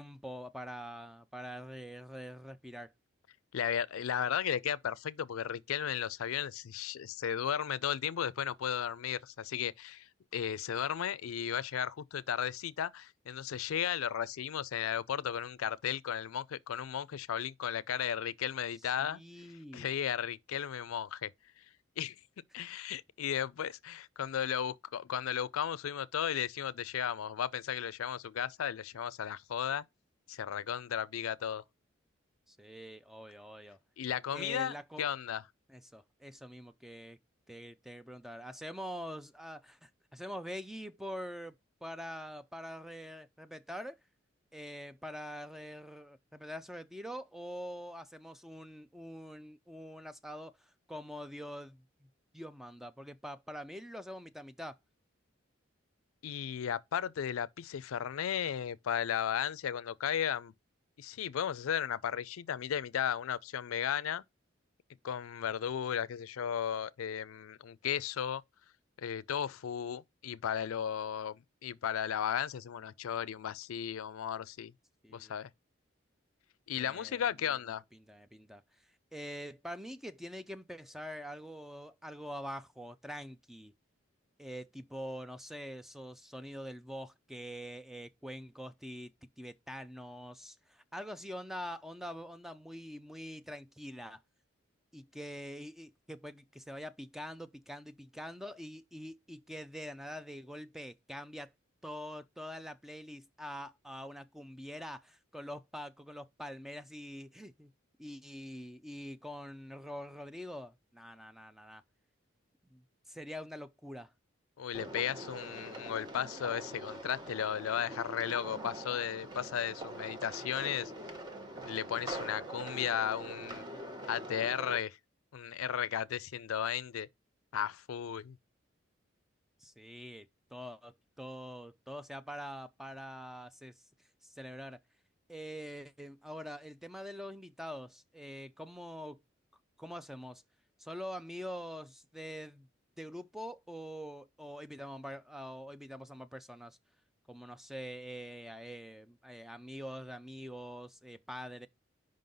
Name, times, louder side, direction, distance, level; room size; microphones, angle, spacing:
voice 1, 0.0-2.9 18.8-19.9 32.5-33.8 34.3-35.1 35.7-37.2 37.5-41.6 41.8-44.0 44.5-52.1 52.3-54.8 75.0-75.4 76.7-77.6 77.9-83.7 84.4-94.2 94.9-101.5 101.8-107.7 108.0-111.8 112.7-114.1 129.6-133.8 134.2-134.8 135.3-139.2 139.8-140.4 140.8-142.7 143.0-146.8 147.3-151.7, equal, ahead, 0.3 m, -45 dB
voice 2, 3.5-19.2 19.7-21.3 22.0-22.2 22.5-29.8 30.3-31.6 34.0-35.4 56.2-60.5 61.0-64.2 65.0-68.4 69.0-74.7 75.1-75.5 76.7-77.8 114.6-120.9 121.6-123.6 124.1-125.0 125.3-127.1 127.5-128.4, left 9 dB, 90° left, 0.4 m, -35 dB
sound 1, 114.7-124.8, right 1 dB, 20° right, 0.9 m, -44 dB
5.3 x 3.8 x 5.3 m
head